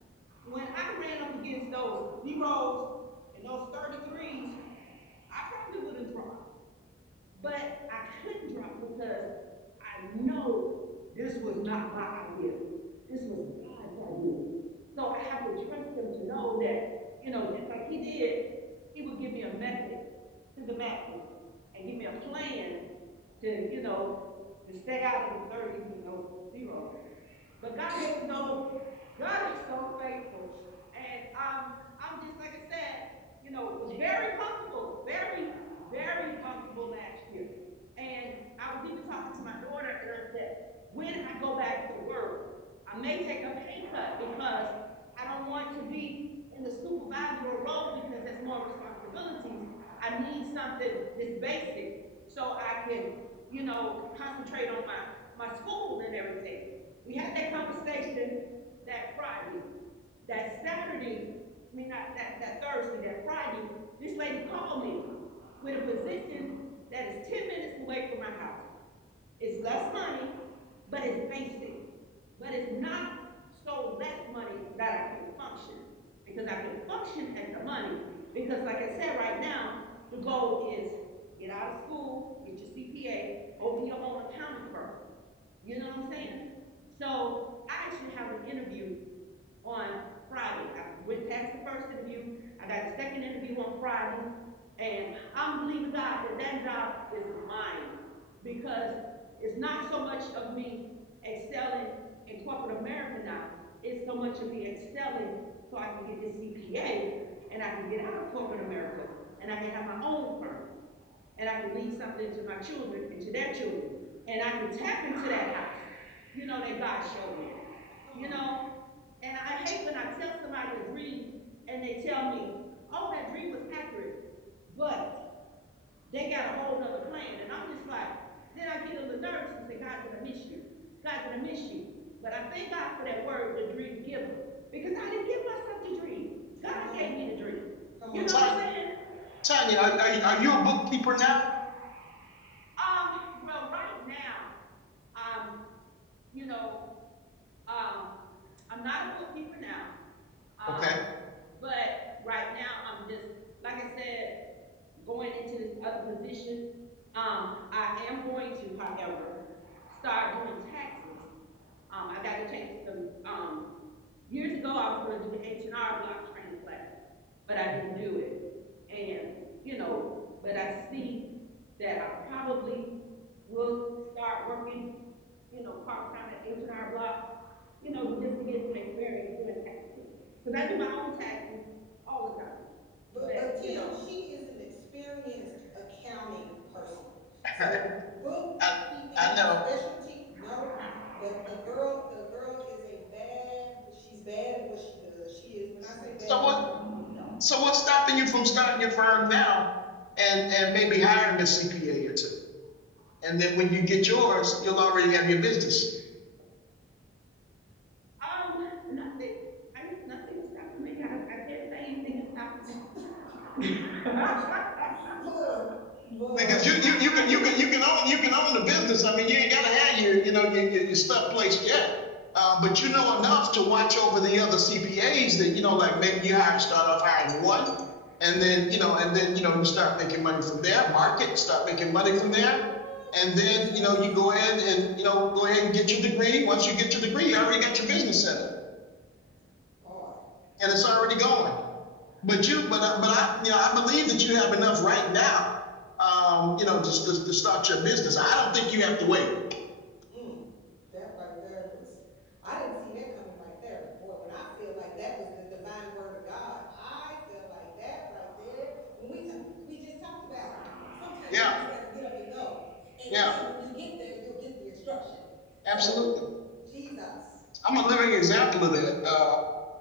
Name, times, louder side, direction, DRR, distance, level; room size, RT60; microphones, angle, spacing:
voice 1, 0.4-2.8 3.3-6.4 7.3-9.2 9.8-10.6 11.1-12.6 13.1-14.4 15.0-16.8 17.2-18.4 18.9-20.0 20.6-21.2 21.7-22.9 23.4-24.2 24.7-26.2 26.5-26.9 27.3-31.7 32.0-33.0 33.4-37.5 38.0-40.5 40.9-42.3 42.9-44.8 45.1-46.2 46.5-51.9 52.3-53.1 53.5-55.0 55.3-56.6 57.0-58.3 58.8-59.6 60.2-61.2 61.7-63.7 64.0-66.6 66.9-68.6 69.4-70.4 70.9-71.7 72.4-73.1 73.6-75.8 76.3-81.0 81.4-83.3 83.6-84.9 85.6-86.4 87.0-87.3 87.7-88.9 89.6-90.0 90.3-92.3 92.6-94.3 94.8-98.1 98.4-98.9 99.4-100.8 101.2-101.9 102.3-103.5 103.8-105.3 105.7-107.1 107.5-110.6 111.4-113.9 114.2-118.6 119.2-121.3 121.7-122.5 122.9-124.1 124.7-125.0 126.1-130.6 131.0-131.8 132.2-134.4 134.7-136.3 136.6-137.7 138.1-139.6 141.1-144.5 145.1-145.5 146.3-146.8 147.7-148.1 148.7-149.9 150.6-151.0 151.5-151.9 152.2-153.2 153.6-154.3 155.0-156.6 157.1-159.4 159.7-161.3 161.9-163.6 164.3-166.9 167.5-168.3 168.9-170.0 170.4-171.2 171.8-172.9 173.5-173.8 174.1-174.9 175.5-177.5 177.8-180.1 180.4-181.6 182.1-182.7 183.2-184.0 186.9-187.0 190.4-191.6 196.1-197.3 208.2-209.4 209.7-215.2 215.4-215.6 216.4-217.5 235.1-235.6 241.9-242.3 257.7-257.8 258.4-258.6 260.3-261.6, right 1 dB, 70° right, -1 dB, 0.5 m, -36 dB
voice 2, 27.9-28.6 118.1-118.4 136.7-137.1 138.0-138.3 183.1-187.1 187.5-187.8 188.1-188.4 188.9-189.3 189.6-190.7 191.1-197.3 212.6-213.4 214.8-215.7 216.0-216.7 230.9-233.9 239.8-240.1 250.1-250.4 250.9-251.9 252.4-258.7 259.0-259.4 259.6-260.6 261.0-262.6 263.0-265.2 265.7-266.0 266.7-267.2, right 1 dB, 35° right, -6 dB, 1.0 m, -39 dB
voice 3, 139.4-141.4 150.8-151.0 187.4-187.8 188.6-188.7 189.2-189.6 196.3-196.6 197.4-199.7 200.2-202.4 203.2-205.9 216.4-221.9 222.3-227.7 228.2-232.6 233.1-238.5 240.6-241.6 242.2-245.5 246.0-249.3 261.3-261.6 263.1-263.3 265.6-266.1 267.6-269.4, left 4 dB, 60° left, 4 dB, 0.3 m, -24 dB
2.6 x 2.2 x 3.3 m, 1.4 s
head